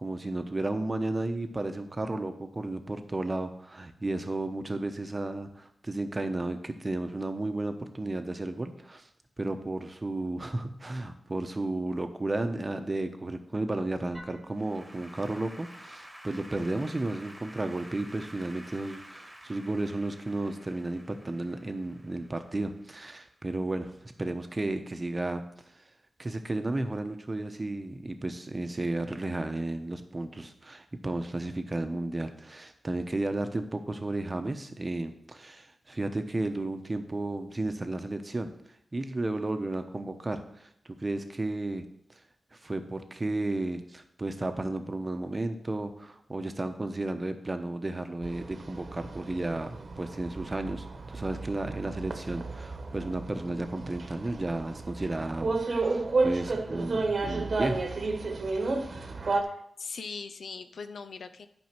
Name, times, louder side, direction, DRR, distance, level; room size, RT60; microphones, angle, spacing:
voice 1, 0.0-9.1 9.4-23.9 24.2-25.4 26.2-38.5 38.9-40.7 41.0-41.9 42.6-57.8, right 2 dB, 30° right, 8 dB, 1.0 m, -33 dB
Applause / Keyboard (musical), 14.1-23.5, equal, 10° right, 2.0 m, -50 dB
sound 1, 48.2-59.4, right 3 dB, 50° right, 1.1 m, -32 dB
voice 2, 59.4-61.5, left 5 dB, 80° left, 10 dB, 0.6 m, -41 dB
9.3 x 5.4 x 6.1 m, 0.71 s
cardioid pair, 70°, 0 cm